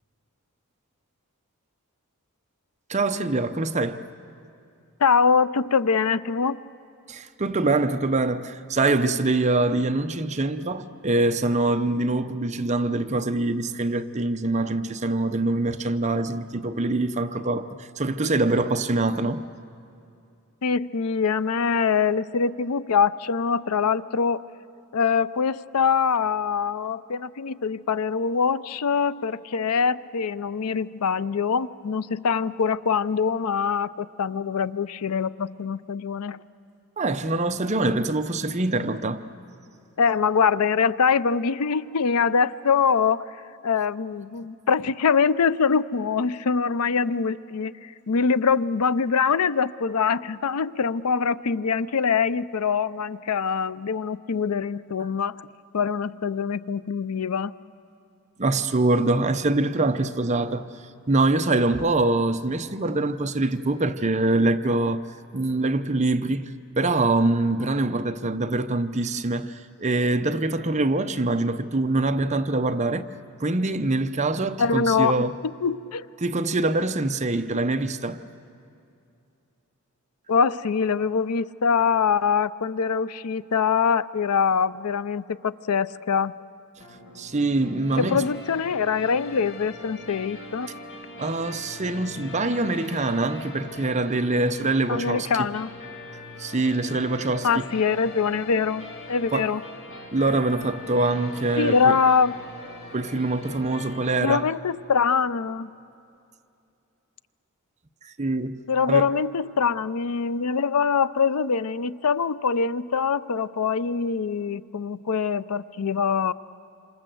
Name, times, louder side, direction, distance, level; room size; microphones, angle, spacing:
voice 1, 2.9-4.0 7.1-19.4 37.0-39.2 58.4-60.7 61.1-65.0 65.3-73.1 73.4-75.3 76.2-78.2 87.2-88.2 91.2-95.5 96.4-97.6 99.3-99.5 100.1-102.0 102.9-104.4 108.0-108.6 108.9-109.0, right 2 dB, 30° right, 0.7 m, -24 dB
voice 2, 5.0-6.6 20.6-24.4 24.9-36.4 40.0-43.3 43.6-55.4 55.7-57.5 74.6-75.3 75.6-76.1 80.3-86.3 88.0-90.7 94.9-95.7 97.4-99.6 101.6-102.3 104.2-105.7 108.7-116.3, left 6 dB, 85° left, 0.5 m, -23 dB
sound 1, 86.8-104.3, left 2 dB, 60° left, 4.0 m, -41 dB
27.0 x 26.5 x 7.8 m
head